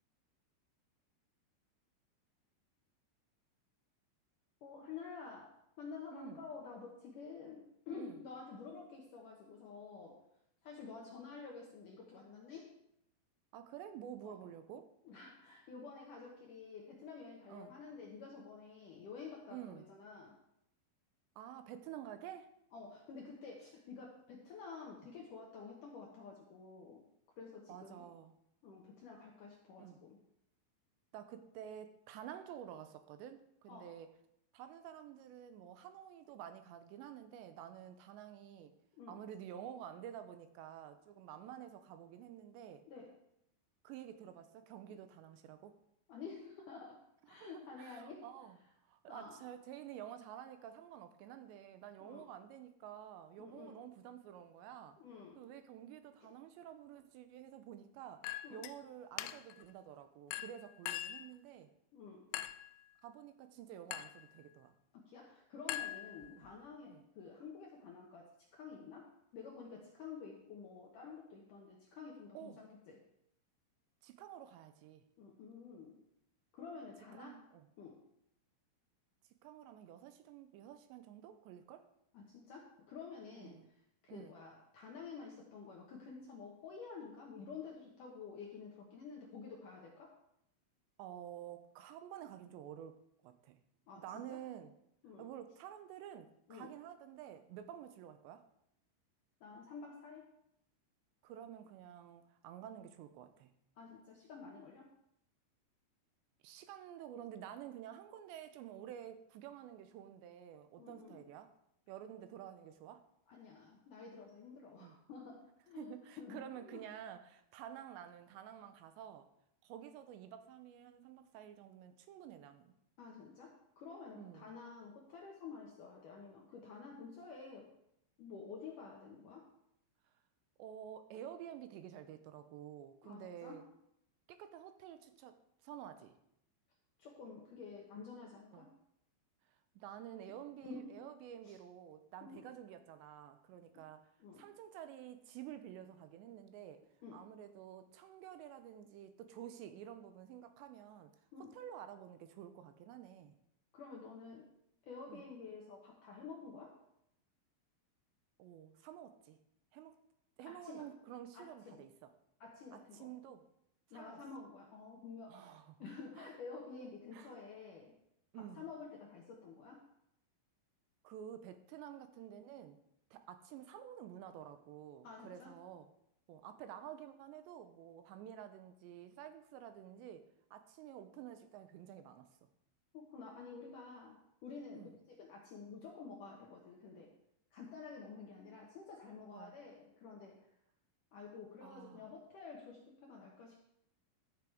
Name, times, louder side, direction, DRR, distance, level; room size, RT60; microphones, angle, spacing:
voice 1, 4.6-10.2 10.6-12.8 14.2-14.4 15.0-20.4 22.7-27.0 27.4-28.0 28.6-30.2 33.7-33.9 39.0-39.2 42.9-43.1 46.1-48.3 49.1-49.4 52.0-52.3 53.4-53.8 55.0-55.4 58.4-58.6 61.9-62.3 64.9-73.1 75.2-76.1 76.5-77.5 77.8-78.0 82.1-83.6 84.0-90.1 93.9-94.0 94.3-94.4 95.0-95.3 96.5-96.7 99.4-100.3 103.8-104.9 110.8-111.2 113.3-116.8 123.0-127.7 128.2-129.5 133.0-133.6 137.0-138.7 140.6-141.1 141.4-141.6 142.2-142.5 144.2-144.5 147.0-147.2 151.3-151.5 153.7-154.5 154.8-156.8 160.5-160.9 161.3-161.8 162.4-163.1 163.9-168.0 168.3-169.8 175.0-175.5 182.9-187.1 187.5-190.4 191.1-193.6, left 5 dB, 75° left, -1 dB, 2.0 m, -50 dB
voice 2, 13.5-14.9 17.5-17.7 19.5-19.8 21.4-22.5 27.7-28.3 29.8-30.0 31.1-34.1 34.5-38.7 39.1-42.9 43.8-45.8 47.3-48.6 48.8-55.0 55.4-61.7 63.0-64.7 66.3-66.5 66.9-67.0 72.3-72.6 74.0-75.0 77.1-77.7 79.4-81.9 83.4-83.7 84.1-84.3 91.0-93.6 94.0-94.7 95.2-98.5 101.2-103.5 106.4-111.5 111.9-113.0 114.8-114.9 115.7-119.3 119.6-122.7 124.2-124.5 130.6-133.6 134.3-136.1 138.5-138.7 139.8-151.1 151.4-153.4 155.1-155.2 158.4-159.4 159.7-160.0 160.4-162.1 162.7-163.4 163.9-164.2 165.3-165.9 166.2-166.3 167.1-167.4 168.3-168.7 171.0-172.8 173.1-175.9 176.3-180.2 180.5-182.4 184.7-184.9 189.3-189.6 191.6-192.1, right 10 dB, 85° right, 9 dB, 2.8 m, -50 dB
Chink clink, 58.2-58.8 59.2-59.6 60.3-61.3 62.3-62.7 63.9-64.3 65.7-66.5, left 13 dB, 90° left, 3.0 m, -43 dB
13.0 x 7.0 x 4.7 m, 0.77 s
omnidirectional pair, 5.4 m